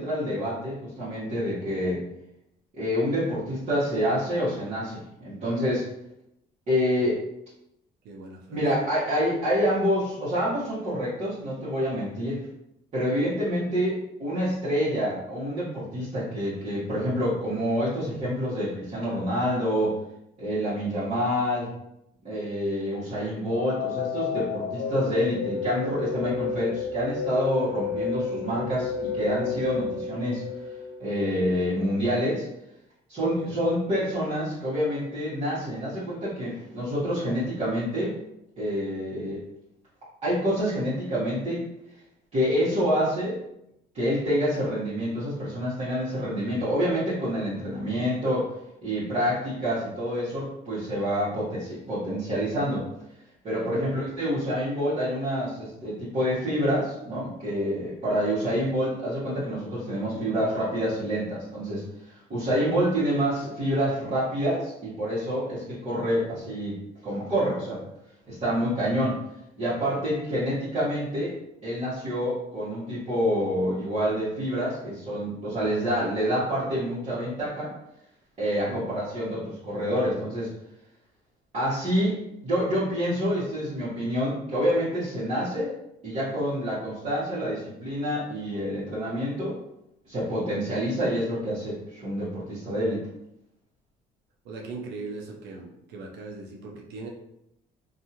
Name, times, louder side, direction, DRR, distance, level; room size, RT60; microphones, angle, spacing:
voice 1, 0.0-2.0 2.7-5.9 6.7-7.2 8.5-12.4 12.9-20.0 20.4-21.7 22.2-30.4 31.0-32.4 33.1-38.2 38.6-39.4 40.2-41.6 42.3-43.4 43.9-48.5 48.8-52.8 53.4-61.8 62.3-67.8 68.3-69.2 69.6-71.3 71.6-77.7 78.4-80.5 81.5-85.8 86.0-89.6 90.1-93.0, equal, 40° right, -11 dB, 1.2 m, -27 dB
voice 2, 8.0-8.6 33.4-33.6 53.7-53.8 58.4-58.6 78.7-78.9 94.4-97.1, right 3 dB, 85° right, 0 dB, 0.6 m, -40 dB
sound 1, 23.4-31.4, left 5 dB, 85° left, 0.5 m, -31 dB
2.6 x 2.4 x 2.8 m, 0.81 s
cardioid pair, 110°, 17 cm